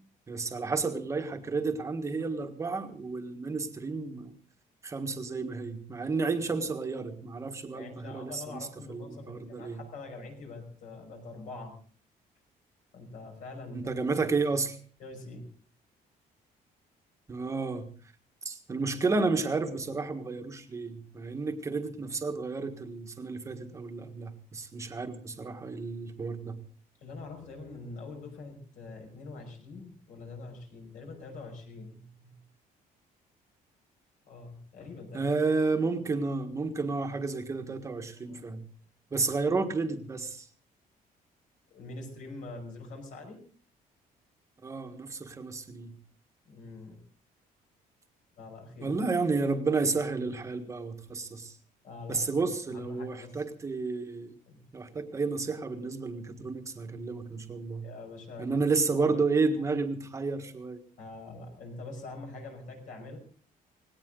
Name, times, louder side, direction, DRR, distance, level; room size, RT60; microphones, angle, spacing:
voice 1, 0.3-4.3 4.8-9.8 13.7-14.8 17.3-17.9 18.4-26.6 35.1-38.6 39.1-40.5 44.6-45.9 48.8-51.5 52.1-54.3 54.7-57.9 58.4-60.8, right 4 dB, 20° right, 7 dB, 1.6 m, -31 dB
voice 2, 7.7-11.8 12.9-13.9 15.0-15.5 27.0-32.3 34.3-35.3 38.3-38.6 41.7-43.4 46.5-47.0 48.4-49.0 51.8-53.4 54.5-54.6 57.8-58.7 59.0-59.2 61.0-63.2, left 3 dB, 55° left, 4 dB, 5.7 m, -44 dB
19.0 x 17.5 x 3.9 m, 0.44 s
cardioid pair, 180°, 16 cm